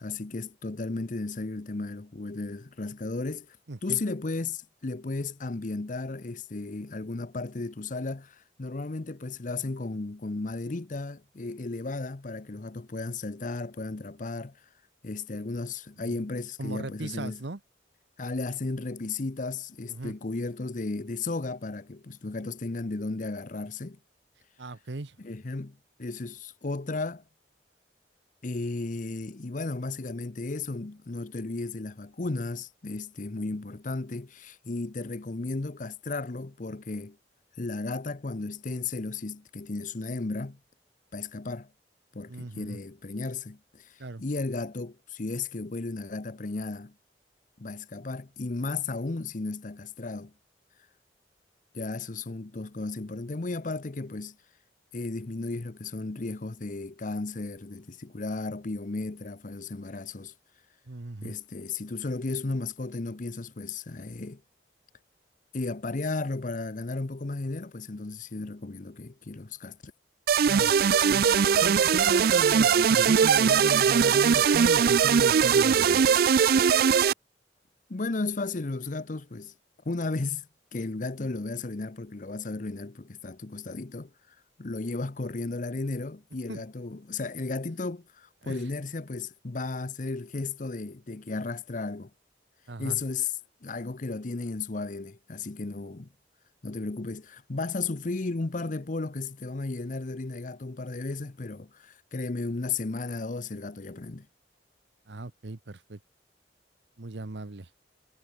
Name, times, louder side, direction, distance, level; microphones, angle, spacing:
voice 1, 0.0-3.6 3.8-14.6 15.0-17.4 18.2-24.0 25.2-27.2 28.4-37.2 37.6-40.6 41.1-41.7 42.1-46.9 47.6-50.3 51.7-54.4 54.9-60.3 61.2-64.4 65.5-69.9 77.9-79.5 79.8-84.1 84.6-92.1 92.8-96.1 96.6-104.3, left 3 dB, 45° left, 0.8 m, -34 dB
voice 2, 3.7-4.0 16.0-16.1 16.6-17.6 19.9-20.1 24.6-25.2 42.3-42.8 44.0-44.2 60.9-61.3 70.5-70.7 71.1-76.0 86.5-86.6 88.4-88.6 92.7-93.0 105.1-106.0 107.0-107.7, right 2 dB, 80° right, 1.1 m, -37 dB
sound 1, 70.3-77.1, right 7 dB, 55° right, 0.4 m, -21 dB
head